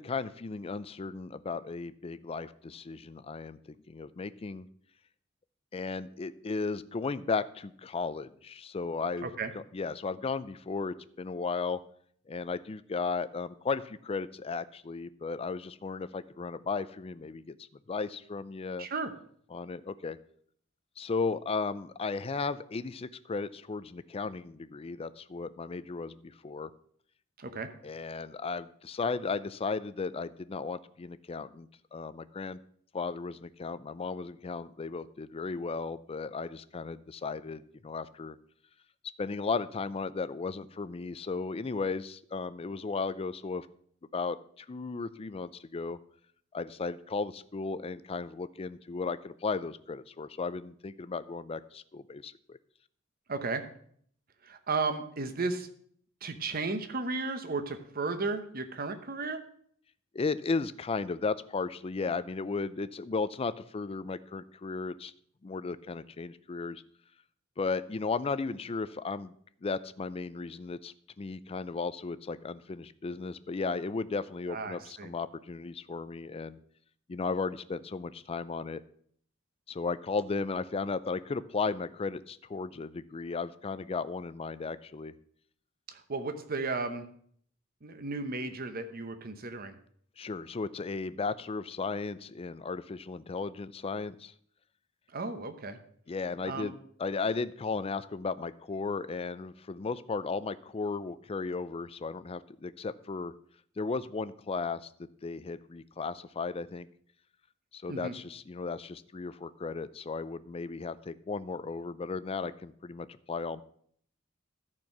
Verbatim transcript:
Kind of feeling uncertain about a big life decision I am thinking of making, and it is going back to college. So I've Okay. go- yeah, so I've gone before. It's been a while, and I do got um, quite a few credits actually. But I was just wondering if I could run it by from you, maybe get some advice from you Sure. on it. Okay. So um, I have eighty-six credits towards an accounting degree. That's what my major was before. Okay. And I've decided I decided that I did not want to be an accountant. Uh, my grandfather was an accountant. My mom was an accountant. They both did very well, but I just kind of decided, you know, after spending a lot of time on it, that it wasn't for me. So, anyways, um, it was a while ago. So, if, about two or three months ago, I decided to call the school and kind of look into what I could apply those credits for. So, I've been thinking about going back to school, basically. Okay. Um, is this to change careers or to further your current career? It is kind of, that's partially, yeah. I mean, it would, it's, well, it's not to further my current career. It's more to kind of change careers. But, you know, I'm not even sure if I'm, that's my main reason. It's to me kind of also, it's like unfinished business. But yeah, it would definitely open I up see. some opportunities for me. And, you know, I've already spent so much time on it. So I called them and I found out that I could apply my credits towards a degree. I've kind of got one in mind, actually. Well, what's the um, n- new major that you were considering? Sure. So it's a Bachelor of Science in Artificial Intelligence Science. Oh, okay. Yeah, and I did Um, I I did call and ask them about my core, and for the most part, all my core will carry over, so I don't have to, except for there was one class that they had reclassified, I think. So that's mhm. just, you know, that's just three or four credits, so I would maybe have to take one more over, but other than that, I can pretty much apply all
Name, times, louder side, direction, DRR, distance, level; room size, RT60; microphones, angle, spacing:
voice 1, 0.0-4.7 5.7-9.3 9.5-11.8 12.3-17.6 17.9-18.9 19.5-20.2 21.0-26.7 27.8-32.6 32.9-38.4 39.2-43.7 44.1-46.0 46.5-52.6 60.1-65.1 65.4-66.8 67.6-69.3 69.6-76.6 77.1-78.8 79.7-85.1 90.2-94.3 96.1-103.3 103.8-104.9 105.2-106.9 107.7-113.6, left 4 dB, 30° left, 15 dB, 0.4 m, -35 dB
voice 2, 18.8-19.1 27.4-27.7 53.3-53.6 54.4-55.7 56.2-59.4 74.5-75.1 85.9-87.1 87.8-89.7 95.1-95.8 96.4-96.7 107.9-108.2, right 3 dB, 50° right, 8 dB, 0.9 m, -34 dB
13.5 x 4.5 x 5.9 m, 0.62 s
head